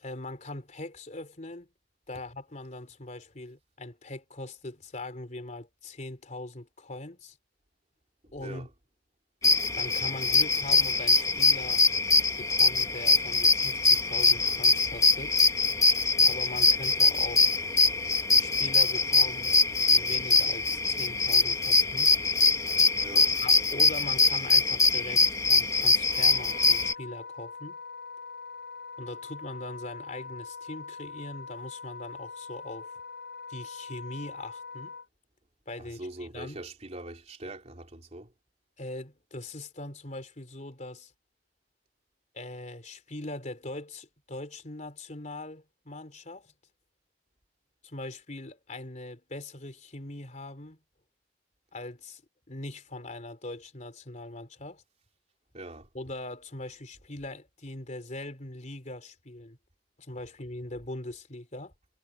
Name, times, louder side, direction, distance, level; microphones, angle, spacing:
voice 1, 0.0-1.7 2.1-7.4 8.3-8.7 9.7-11.8 12.4-15.4 16.2-17.5 18.4-19.5 19.9-22.1 23.4-27.8 29.0-33.0 33.5-35.0 35.7-36.6 38.8-41.1 42.3-46.5 47.8-50.8 51.7-52.2 52.5-54.8 55.9-59.6 60.0-61.7, left 2 dB, 45° left, 3.4 m, -41 dB
voice 2, 8.2-8.7 23.0-23.4 35.8-38.3 55.5-55.9, right 1 dB, 40° right, 3.5 m, -42 dB
sound 1, 9.4-26.9, left 3 dB, 20° left, 1.8 m, -23 dB
Wind instrument woodwind instrument, 26.0-35.1, left 4 dB, 70° left, 4.6 m, -43 dB
head